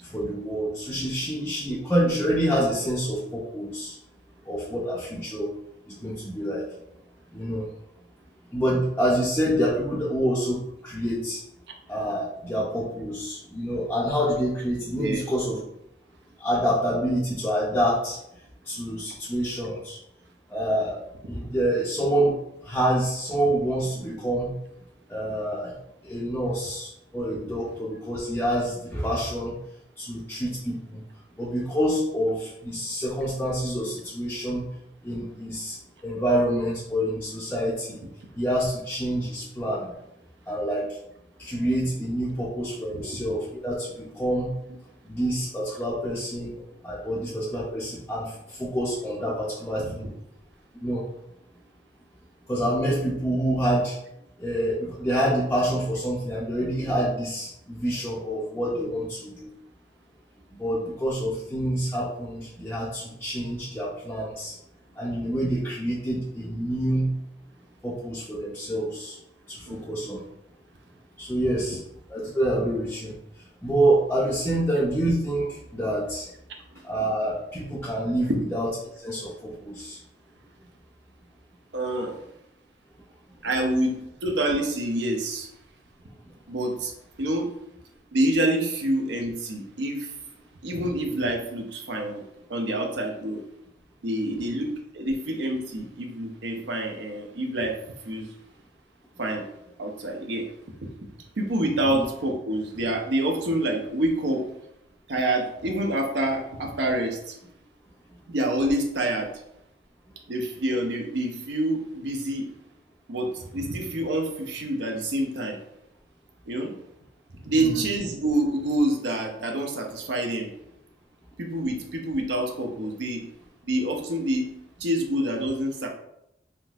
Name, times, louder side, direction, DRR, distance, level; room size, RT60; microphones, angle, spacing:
voice 1, 0.0-3.9 4.5-5.5 5.9-6.6 7.3-7.7 8.5-11.4 11.9-15.6 16.4-18.2 18.7-20.0 20.5-22.4 22.6-24.6 25.1-25.7 26.0-29.6 30.0-31.0 31.4-34.7 35.0-35.8 36.0-38.0 38.4-39.9 40.5-40.9 41.4-44.6 45.1-46.5 46.8-50.0 50.8-51.0 52.5-54.0 54.4-59.5 60.5-64.5 65.0-67.2 67.8-69.2 69.5-70.2 71.2-71.8 72.1-73.1 73.6-76.3 76.8-78.7 79.0-80.0 94.4-94.6 101.9-102.0 117.6-117.8, right 1 dB, 10° left, -8 dB, 0.5 m, -27 dB
voice 2, 42.9-43.3 49.8-49.9 69.6-69.9 78.3-78.4 81.7-82.2 83.4-85.5 86.5-86.9 87.2-87.5 88.1-90.1 90.6-93.4 94.0-97.8 98.0-98.3 99.2-99.4 99.8-100.5 101.4-104.4 105.1-107.4 108.3-109.3 110.3-112.5 113.1-115.6 116.5-116.7 117.4-120.5 121.4-123.2 123.7-124.5 124.8-125.9, right 1 dB, 80° right, 2 dB, 0.6 m, -27 dB
3.6 x 2.6 x 2.4 m, 0.80 s
head